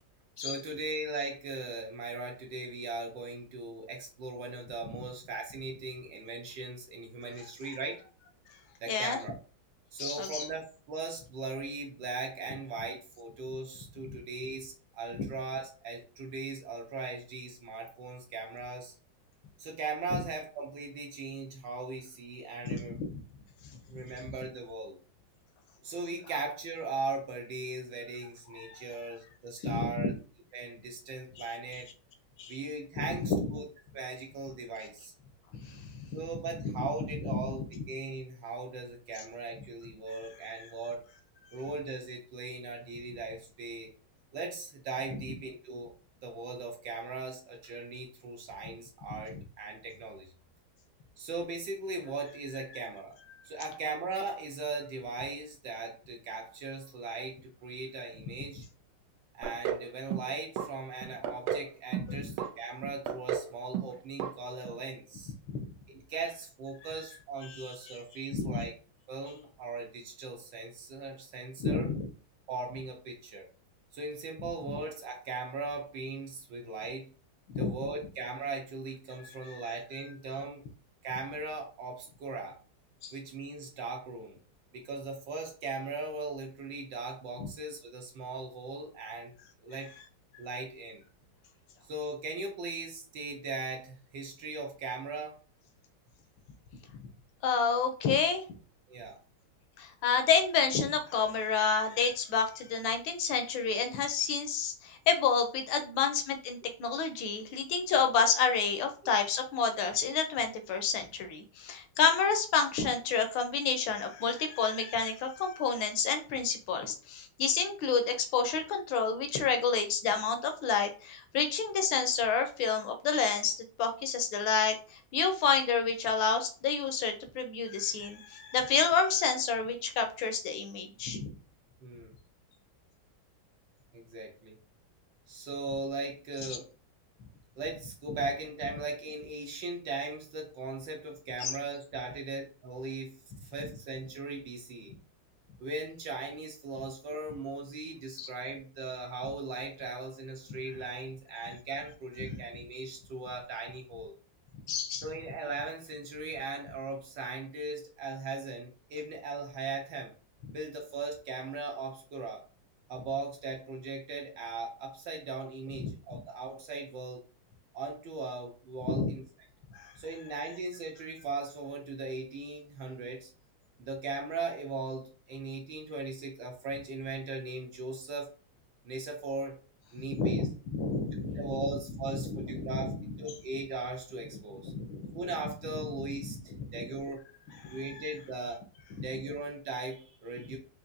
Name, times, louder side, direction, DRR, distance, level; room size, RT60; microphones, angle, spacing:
voice 1, 0.4-8.0 8.8-9.3 9.9-18.9 19.6-23.0 23.9-25.0 25.8-30.1 30.5-31.9 32.5-33.7 33.9-35.1 36.1-41.0 41.5-43.9 44.3-45.9 46.2-50.3 51.2-53.1 53.4-58.6 59.3-65.3 65.9-68.7 69.1-71.9 72.5-73.5 73.9-77.1 77.6-80.6 81.0-82.6 83.1-84.4 84.7-89.3 89.6-89.9 90.4-91.0 91.9-95.4 98.9-99.2 131.8-132.1 133.9-134.6 135.3-136.7 137.6-143.2 143.4-144.9 145.6-154.1 155.0-160.1 160.5-162.4 162.9-167.2 167.7-169.2 170.0-173.3 173.9-178.3 178.8-179.6 179.9-180.4 181.3-182.9 183.2-184.7 185.1-186.4 186.7-187.2 187.7-188.6 189.0-190.6, right 3 dB, 70° right, 1 dB, 1.4 m, -38 dB
voice 2, 8.9-9.2 10.0-10.5 14.1-14.2 15.2-15.3 22.7-23.2 23.9-24.0 28.5-28.8 29.6-30.1 31.4-31.5 32.4-32.6 33.0-33.2 35.6-36.0 37.3-37.4 49.3-49.4 62.1-62.3 67.4-68.0 68.3-68.6 71.6-72.1 77.5-77.7 79.2-79.6 83.0-83.1 87.4-87.5 97.4-98.5 99.8-131.3 136.4-136.6 141.4-141.6 148.2-148.3 154.7-155.1 169.0-169.1 169.7-169.9 180.2-181.7 182.1-183.0 184.6-185.2 186.2-186.3 186.6-186.9 187.6-188.1 190.5-190.6, left 5 dB, 80° left, 6 dB, 1.4 m, -29 dB
sound 1, 59.4-59.8 60.1-60.7 61.0-61.7 61.9-62.5 62.8-63.5 63.7-63.9 64.2-64.3 64.6-64.7, right 9 dB, 90° right, 1.4 m, -33 dB
5.2 x 2.6 x 2.5 m, 0.37 s
omnidirectional pair, 2.2 m